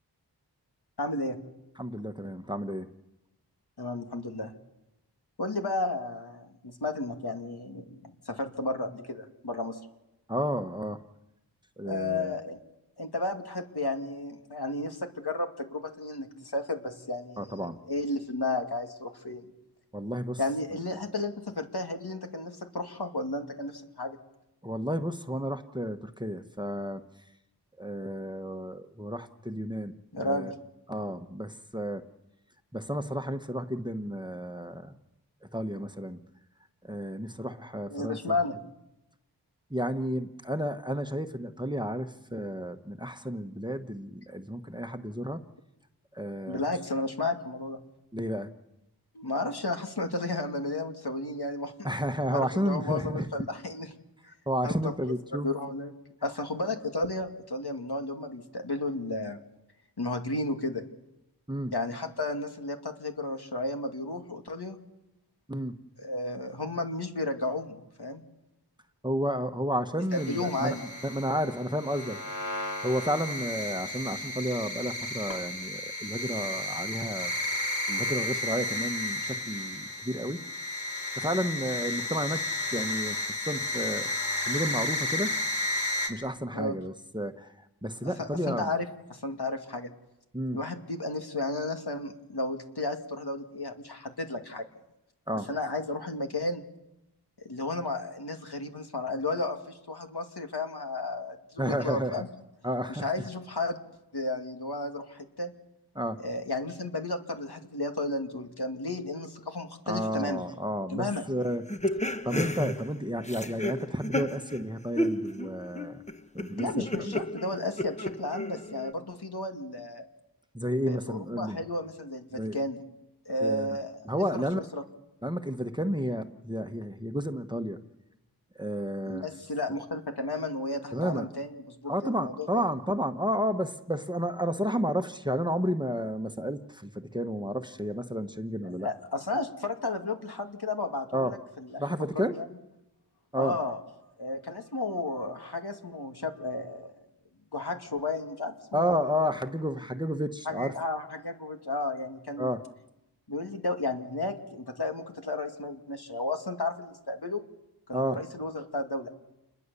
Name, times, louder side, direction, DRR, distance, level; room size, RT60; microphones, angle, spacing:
voice 1, 1.0-1.4 3.8-4.5 5.4-8.0 8.3-9.8 11.9-12.6 13.0-19.5 20.4-24.2 30.1-30.5 37.9-38.6 46.5-47.8 49.1-51.9 52.3-53.9 54.6-54.9 55.4-55.9 56.2-59.4 60.0-60.8 61.7-64.8 66.0-68.2 70.1-70.8 86.5-86.8 88.2-89.9 90.5-94.7 95.5-96.6 97.4-99.6 99.9-102.3 103.0-103.8 104.1-105.5 106.2-110.4 110.9-111.2 116.6-120.0 120.9-122.8 123.3-124.8 129.1-132.5 138.8-141.8 142.3-142.5 143.4-143.8 144.2-146.9 147.5-149.0 150.5-152.5 153.3-157.4 157.9-159.1, left 2 dB, 70° left, 4 dB, 2.4 m, -33 dB
voice 2, 1.8-2.9 10.3-11.0 11.8-12.3 17.4-17.8 19.9-20.4 24.6-27.0 27.8-30.5 30.9-32.0 32.7-35.0 35.5-36.2 36.8-38.4 39.7-45.4 46.1-46.6 48.1-48.5 51.8-53.3 54.5-55.5 61.5-61.7 65.5-65.8 69.0-72.2 72.6-77.3 77.9-80.5 81.2-82.4 82.7-84.1 84.5-85.3 86.1-87.5 87.8-88.7 90.3-90.6 95.3-95.5 101.6-102.2 102.6-103.3 105.9-106.2 109.9-111.6 112.2-116.0 116.3-117.2 120.5-121.6 122.3-122.6 123.4-123.8 124.0-124.6 125.2-127.8 128.6-129.3 130.9-131.3 131.9-138.9 141.1-141.3 141.8-142.4 143.3-143.5 148.7-150.7 152.4-152.6 157.9-158.2, equal, 10° right, 8 dB, 1.3 m, -31 dB
sound 1, 70.1-86.1, left 1 dB, 45° left, 4.2 m, -33 dB
sound 2, 111.4-114.7 115.0-118.9, left 1 dB, 15° left, 1.2 m, -33 dB
28.5 x 21.5 x 7.0 m, 0.92 s
wide cardioid pair, 45°, 41 cm